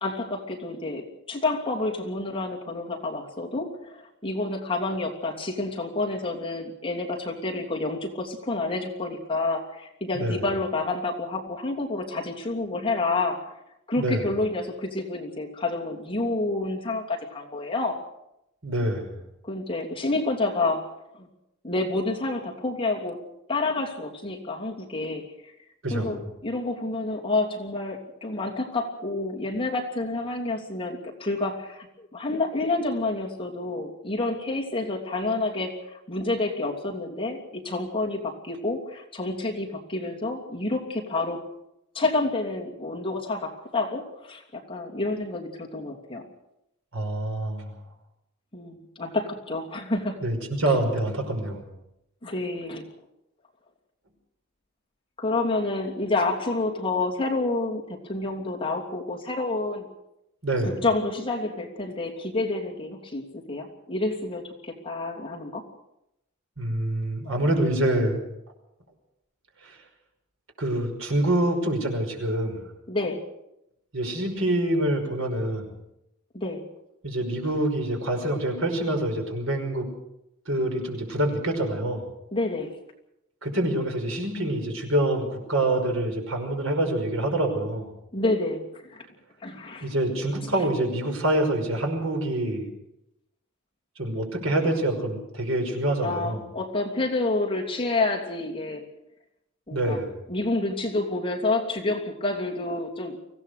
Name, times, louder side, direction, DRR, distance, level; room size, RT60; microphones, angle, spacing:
voice 1, 0.0-13.5 13.9-18.0 19.4-20.9 21.1-21.3 21.6-23.2 23.5-25.2 25.9-41.4 41.9-46.2 48.5-50.2 52.2-52.8 55.2-59.8 60.6-65.6 72.9-73.2 76.3-76.6 82.3-82.7 88.1-89.1 89.4-89.9 96.0-98.8 99.7-100.0 100.3-103.2, left 2 dB, 25° left, -1 dB, 2.9 m, -29 dB
voice 2, 14.0-14.3 18.6-19.2 25.8-26.2 46.9-47.7 50.2-51.7 60.4-60.8 66.6-68.2 69.6-69.8 70.6-72.7 73.9-75.7 77.0-79.9 80.5-82.1 83.4-87.9 89.8-92.7 94.0-96.4 99.7-100.2, right 1 dB, 65° right, 3 dB, 5.6 m, -26 dB
24.5 x 17.0 x 6.6 m, 0.84 s
head